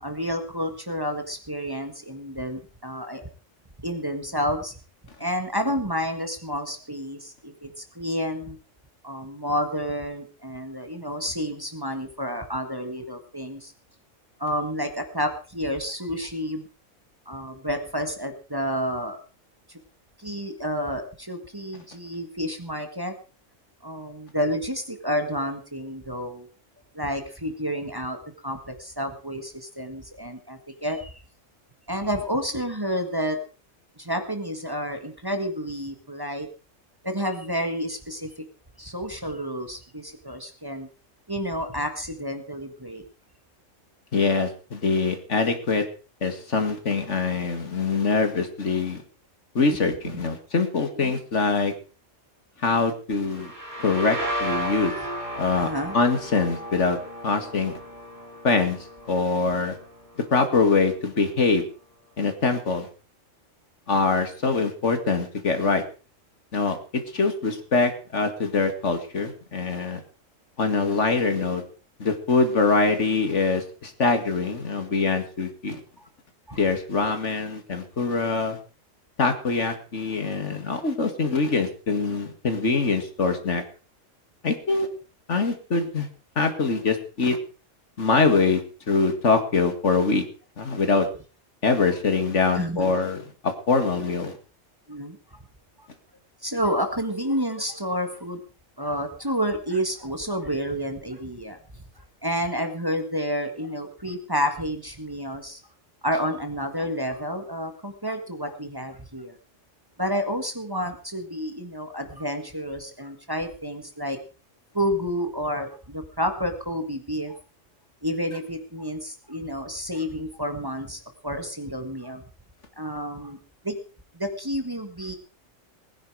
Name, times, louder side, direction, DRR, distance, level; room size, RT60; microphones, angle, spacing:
voice 1, 0.0-3.2 3.8-4.7 5.2-8.6 9.0-13.7 14.4-16.7 17.3-19.2 20.2-23.1 23.8-26.5 26.9-28.2 28.4-31.1 31.9-33.4 34.0-36.5 37.0-38.3 38.8-40.9 41.3-43.0 51.0-51.1 55.6-56.0 76.5-76.6 92.5-92.9 94.9-95.2 96.4-98.4 98.8-101.6 102.2-105.6 106.0-109.4 110.0-114.2 114.7-117.3 118.0-122.2 122.8-123.4 123.6-123.8 124.1-125.1, equal, 15° right, 5 dB, 1.7 m, -30 dB
voice 2, 44.1-45.9 46.2-49.0 49.5-51.7 52.6-53.5 53.8-54.9 55.4-57.0 57.2-57.8 58.4-58.8 59.1-59.8 60.3-61.6 62.2-62.9 63.9-65.8 66.5-66.8 67.1-70.0 70.6-71.6 72.0-75.8 76.5-78.6 79.2-83.6 84.4-84.9 85.3-86.1 86.4-87.4 88.0-90.2 90.6-91.1 91.6-94.4, left 4 dB, 65° left, 7 dB, 2.3 m, -23 dB
sound 1, 53.3-60.9, equal, 35° right, 4.2 m, -34 dB
20.0 x 10.0 x 4.8 m, 0.36 s
omnidirectional pair, 1.3 m